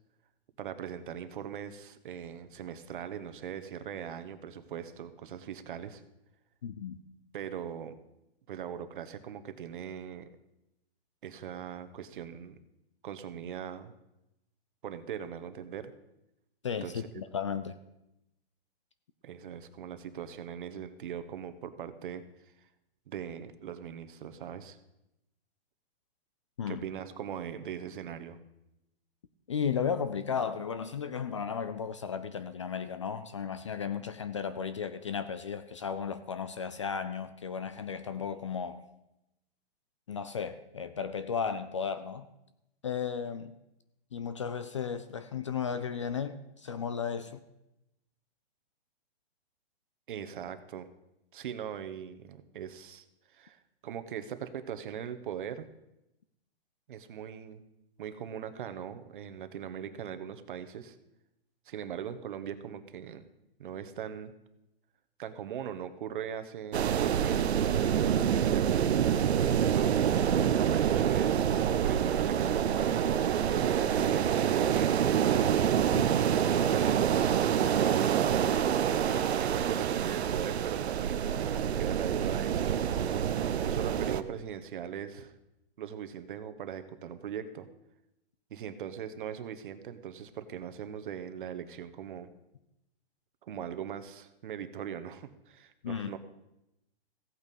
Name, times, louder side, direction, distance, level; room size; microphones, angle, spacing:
voice 1, 0.6-6.0 7.3-7.9 8.5-10.3 11.2-12.6 13.0-13.9 14.8-15.9 16.8-17.2 19.2-22.2 23.1-24.8 26.7-28.4 50.1-50.9 51.3-53.0 53.3-55.7 56.9-57.6 58.0-61.0 61.6-63.2 63.6-64.3 65.2-68.9 69.6-70.5 70.8-75.5 76.7-83.2 83.6-85.3 85.8-87.7 88.5-92.3 93.4-96.2, right 9 dB, 55° right, 1.1 m, -40 dB
voice 2, 6.6-7.0 16.6-17.8 26.6-26.8 29.5-38.8 40.1-42.3 42.8-43.6 44.1-47.4 75.9-76.1 95.8-96.2, left 7 dB, 30° left, 0.3 m, -34 dB
sound 1, 66.7-84.2, right 9 dB, 85° right, 0.9 m, -27 dB
15.5 x 8.5 x 5.3 m
hypercardioid pair, 165°, 31 cm